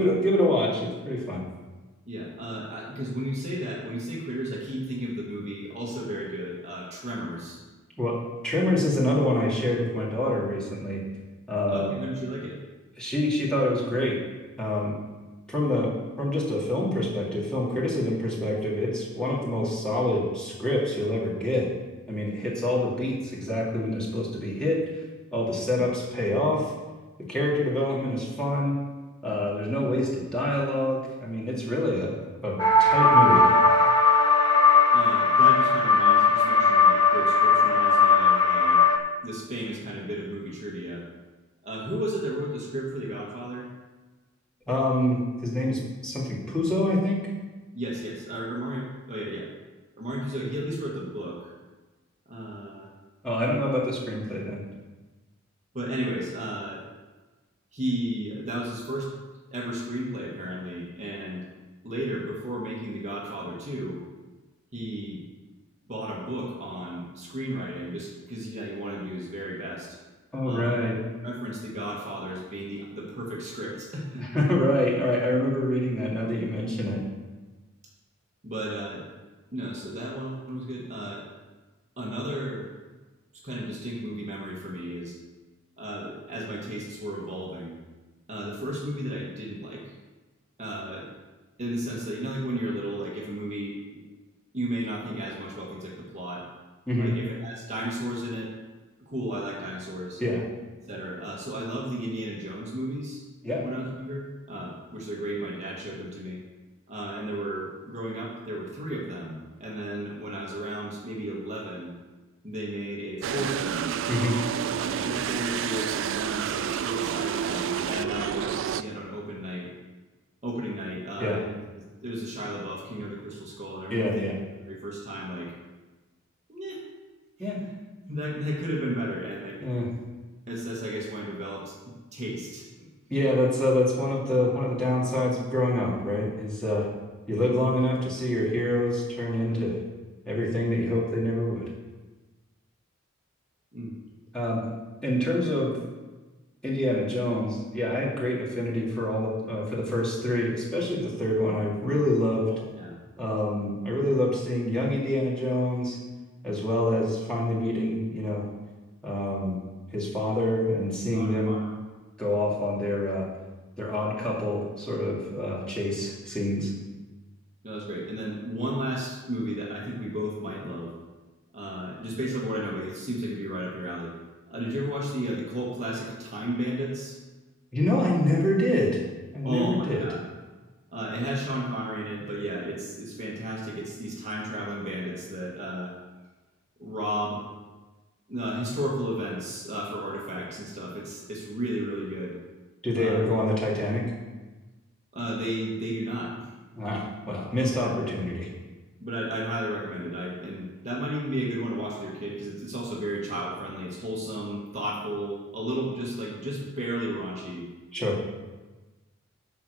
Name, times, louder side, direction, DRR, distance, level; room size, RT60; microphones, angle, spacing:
voice 1, 0.0-1.4 8.0-11.0 11.5-11.9 13.0-14.2 14.6-14.9 15.5-21.7 22.1-24.9 25.3-26.7 27.3-28.8 29.2-33.5 44.7-47.2 53.2-54.6 70.3-71.0 74.2-77.0 96.9-97.1 100.2-100.4 103.4-103.6 114.1-114.4 121.2-121.4 123.9-124.4 127.4-127.6 129.6-129.9 133.1-136.9 137.3-139.8 140.3-141.6 144.3-144.6 145.0-145.7 146.6-152.5 153.2-156.0 156.4-158.5 159.0-159.6 159.9-161.6 162.2-163.3 163.8-166.7 177.7-179.0 179.3-180.0 192.8-194.0 196.7-198.5 207.9-208.2, left 1 dB, 5° left, -6 dB, 2.2 m, -26 dB
voice 2, 2.1-7.6 11.7-12.6 34.9-38.8 39.2-41.0 41.6-43.7 47.7-49.5 50.0-51.5 52.3-52.9 55.7-56.8 57.7-59.1 59.5-61.4 61.8-64.0 64.7-65.2 65.9-70.0 70.4-70.9 71.2-74.2 78.4-79.0 79.5-81.3 82.0-82.7 83.4-85.1 85.8-87.8 88.3-89.9 90.6-91.1 91.6-94.0 94.5-96.5 97.0-98.5 99.1-100.2 100.9-103.2 103.6-106.4 106.9-111.9 112.4-113.9 114.7-119.7 120.4-124.3 124.7-125.5 126.5-126.8 127.6-127.7 128.1-129.6 130.5-132.6 143.7-144.0 152.4-153.0 161.1-161.7 167.6-170.9 171.5-174.1 174.5-177.2 179.4-180.2 180.9-185.9 186.8-187.4 188.3-192.4 192.9-193.3 195.1-196.5 197.8-197.9 199.0-207.7, equal, 35° right, -3 dB, 1.5 m, -33 dB
sound 1, 32.6-39.0, left 4 dB, 20° left, 0.8 m, -18 dB
sound 2, 113.2-118.8, right 8 dB, 65° right, 0.3 m, -29 dB
11.0 x 4.5 x 6.6 m, 1.2 s
head